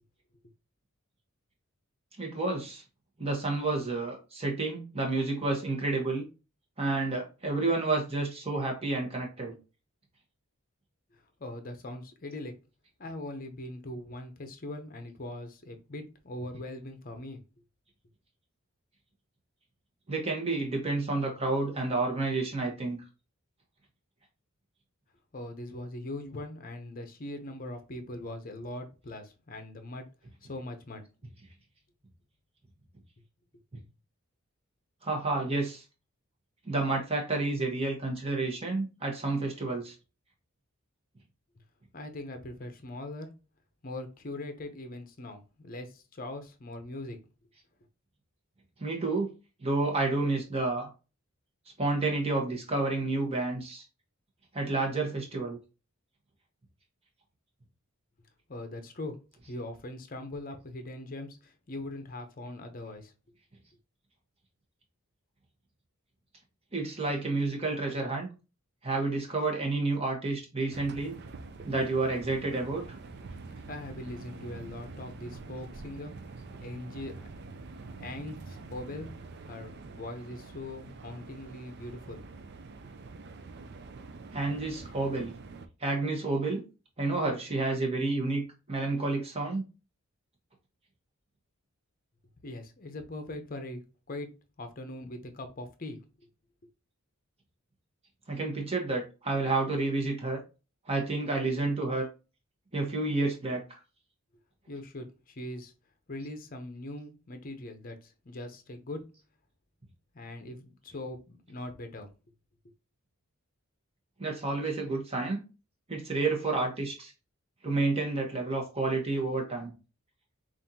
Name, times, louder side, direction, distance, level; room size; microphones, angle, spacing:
voice 1, 2.2-2.8 3.2-6.2 6.8-9.6 20.1-23.0 35.0-35.8 36.6-39.9 48.8-49.3 49.6-50.9 51.8-53.8 54.5-55.6 66.7-68.3 68.8-71.1 71.7-72.8 84.3-85.3 85.8-86.6 87.0-88.4 88.7-89.6 98.3-100.4 100.9-102.1 102.7-103.8 114.2-115.4 115.9-117.1 117.6-119.7, right 3 dB, 25° right, 1.1 m, -30 dB
voice 2, 11.1-12.6 13.0-17.4 25.3-30.1 30.5-31.0 41.9-43.3 43.8-47.2 58.5-59.2 59.5-63.1 73.7-76.1 76.6-77.3 77.9-79.2 79.4-82.3 92.4-96.0 104.7-105.7 106.1-109.1 110.1-112.1, left 1 dB, 40° left, 0.7 m, -41 dB
sound 1, 70.7-85.7, right 3 dB, 50° right, 0.4 m, -46 dB
5.4 x 2.5 x 2.7 m
head